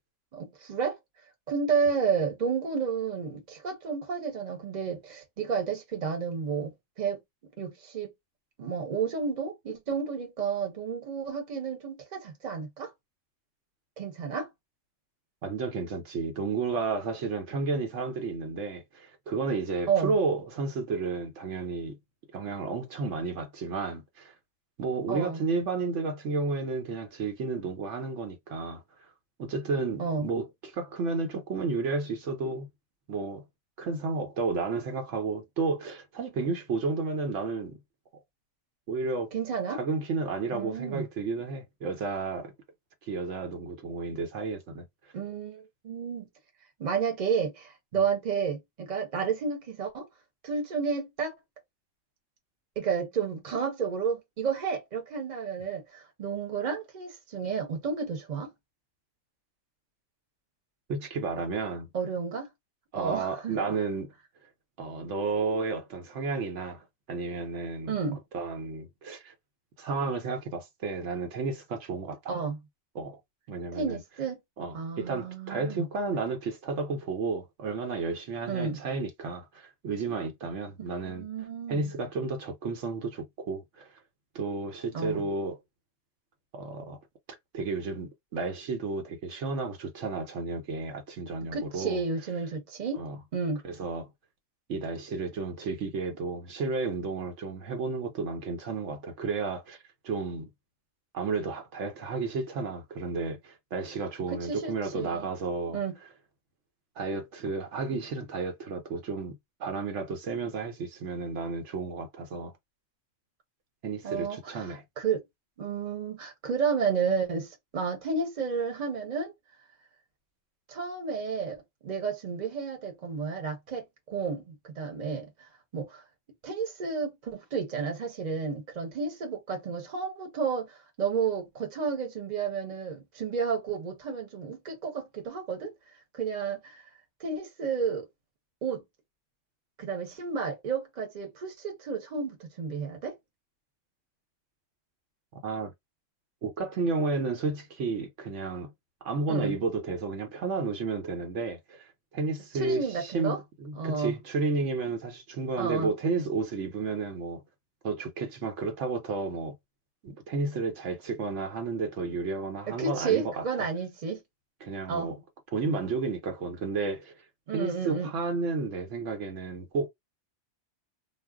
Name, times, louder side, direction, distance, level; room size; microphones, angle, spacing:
voice 1, 0.3-1.0 1.5-7.2 7.6-8.1 8.6-12.9 14.0-14.5 19.9-20.1 25.1-25.4 30.0-30.3 39.3-39.8 40.5-41.1 45.1-46.3 46.8-50.1 50.4-51.3 52.8-58.5 61.9-62.5 62.9-63.7 67.9-68.2 72.3-72.6 73.8-74.4 74.7-75.9 78.5-78.8 80.9-81.9 84.9-85.2 91.5-93.0 93.3-93.6 104.3-105.3 105.7-106.0 114.0-115.2 115.6-119.3 120.7-121.6 121.8-125.3 125.7-126.0 126.4-135.7 136.1-136.8 137.2-138.1 138.6-138.8 139.8-143.2 149.3-149.6 152.5-153.4 153.8-154.1 155.6-155.9 162.7-164.2 164.9-165.2 167.5-168.1, right 6 dB, 40° right, 0.9 m, -31 dB
voice 2, 15.4-22.0 22.3-24.3 24.8-28.8 29.4-32.7 33.1-33.4 33.8-37.8 38.9-39.3 39.7-42.5 43.0-44.8 47.9-48.0 60.9-61.9 62.9-64.1 64.8-67.9 68.3-69.3 69.8-72.4 72.9-73.2 73.5-74.0 74.6-81.3 81.7-83.9 84.3-85.6 86.5-87.0 87.5-92.0 92.9-93.2 93.6-94.1 94.7-99.8 100.0-100.5 101.1-105.8 107.0-112.5 113.8-114.8 145.4-145.7 146.4-148.7 149.0-157.4 157.8-159.5 160.0-163.6 164.6-165.2 165.5-167.1 167.5-169.9, right 4 dB, 80° right, 1.1 m, -32 dB
2.4 x 2.1 x 3.4 m
omnidirectional pair, 1.2 m